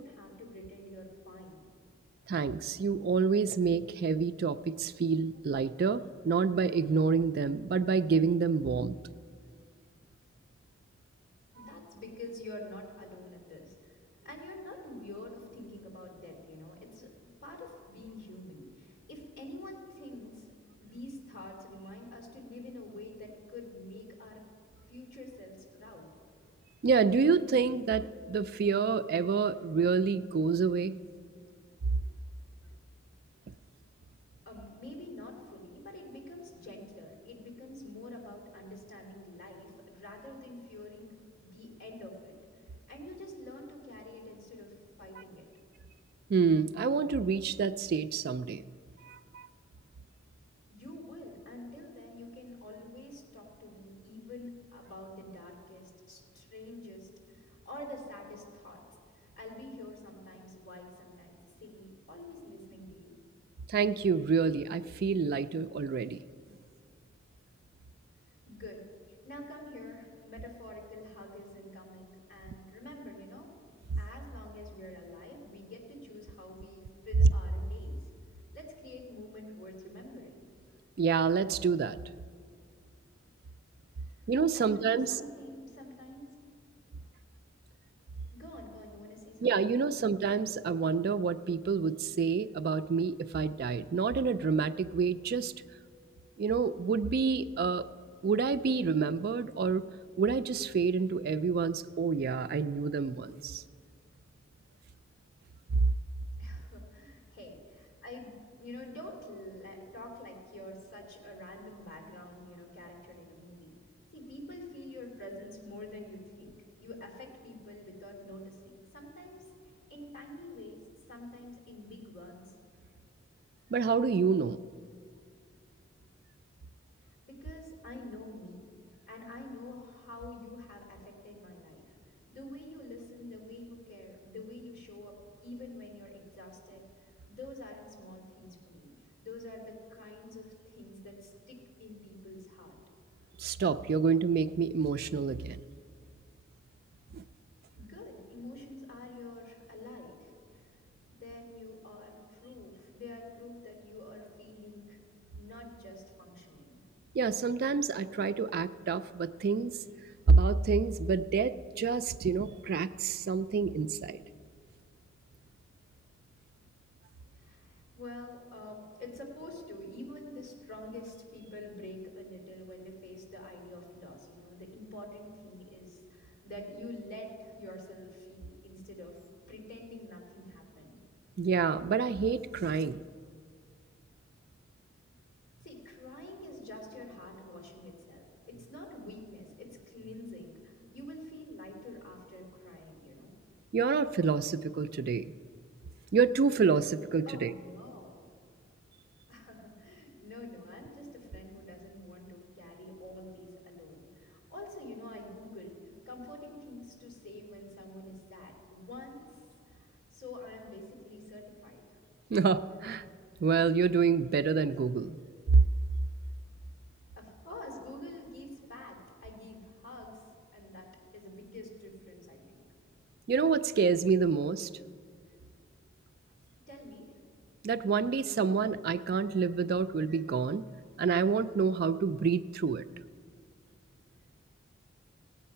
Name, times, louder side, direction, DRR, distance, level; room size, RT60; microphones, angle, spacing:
voice 1, 0.0-1.6 11.5-14.0 14.2-17.1 17.4-20.5 20.8-24.4 24.9-26.1 34.4-45.4 50.7-58.8 59.1-63.2 68.5-68.8 69.1-73.5 74.0-78.1 78.5-80.4 84.0-84.1 84.5-86.3 88.3-90.0 106.4-113.7 114.1-116.5 116.8-120.8 121.1-122.4 127.2-128.7 129.1-131.8 132.3-135.2 135.4-138.9 139.2-142.7 147.8-150.8 151.1-155.0 155.3-156.8 167.3-179.2 179.5-181.0 185.6-193.3 197.2-198.2 199.3-209.4 209.7-212.0 217.2-220.2 220.5-222.6 226.7-227.2, left 1 dB, 50° left, -1 dB, 3.0 m, -47 dB
voice 2, 2.3-8.9 26.8-31.0 46.3-48.6 49.0-49.5 63.7-66.2 81.0-82.0 84.3-85.1 89.4-95.5 96.4-97.9 98.2-99.8 100.2-103.6 105.8-105.9 123.7-124.6 143.4-145.6 147.1-147.2 157.1-159.7 160.3-164.2 181.4-183.0 193.7-195.3 196.1-197.5 212.3-213.0 213.4-215.2 215.5-215.6 223.3-224.7 227.6-230.6 231.0-232.8, right 5 dB, 50° right, 13 dB, 0.3 m, -28 dB
17.0 x 8.5 x 5.6 m, 2.1 s
head